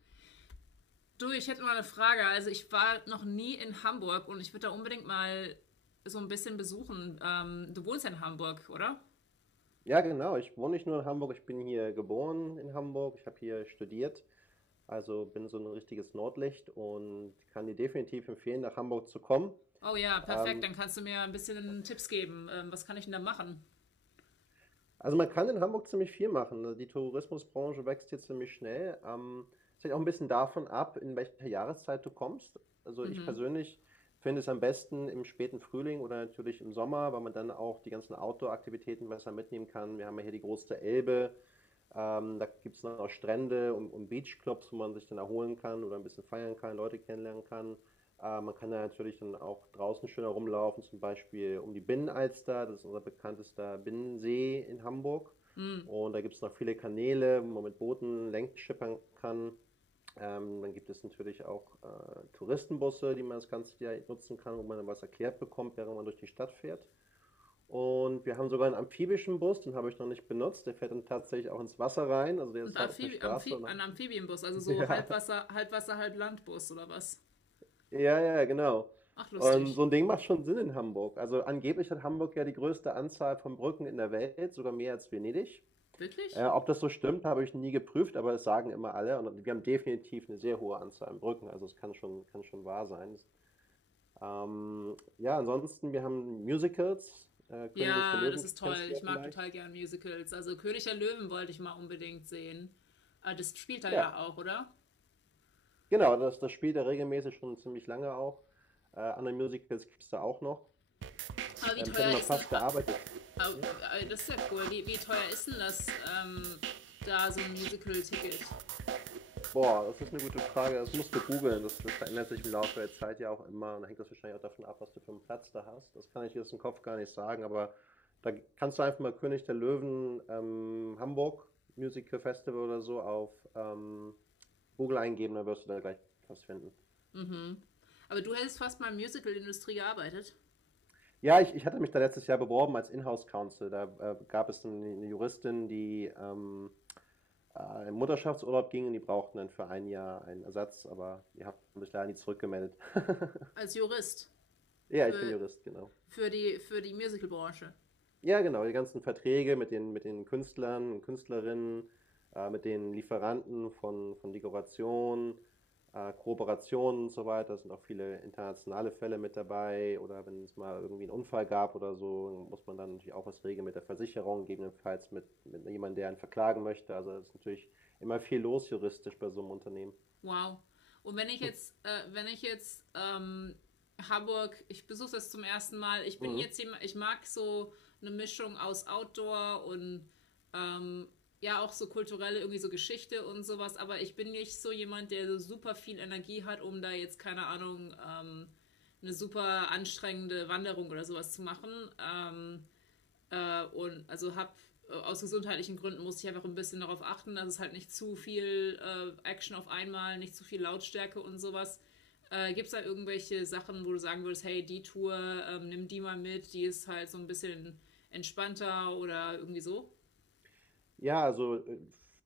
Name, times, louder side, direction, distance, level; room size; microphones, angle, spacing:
voice 1, 1.2-5.6 6.1-9.0 19.8-23.6 33.0-33.4 55.6-55.9 72.7-77.2 79.2-79.6 86.0-86.4 97.7-102.7 103.2-104.7 111.6-112.6 113.4-116.6 117.0-118.6 137.1-140.4 153.6-154.3 155.1-155.3 156.1-157.7 180.2-180.6 180.8-181.6 181.8-183.6 184.0-190.0 190.5-191.1 191.4-198.5 199.0-202.6 203.3-211.8 212.3-217.8 218.1-219.9, left 6 dB, 65° left, 0.4 m, -37 dB
voice 2, 9.9-14.2 14.9-19.5 20.3-20.6 25.0-29.4 29.8-32.5 32.9-33.7 34.2-41.3 41.9-42.5 42.8-47.8 48.2-55.2 55.9-59.0 59.2-59.5 60.2-64.2 64.5-66.8 67.7-73.7 74.7-75.0 77.9-78.9 79.4-85.6 86.3-93.2 94.2-97.2 97.5-99.3 103.9-104.1 105.9-108.4 109.0-109.8 110.1-110.6 111.8-112.8 113.6-113.7 119.5-127.7 128.2-131.4 131.8-134.1 134.8-136.0 136.3-136.7 141.2-146.7 147.5-153.5 154.9-155.9 158.2-161.9 162.3-165.3 165.9-177.6 178.0-179.9 186.2-186.5 221.0-221.9, right 1 dB, 10° right, 0.3 m, -36 dB
sound 1, 111.0-123.0, right 8 dB, 80° right, 0.4 m, -41 dB
10.5 x 4.3 x 4.7 m
head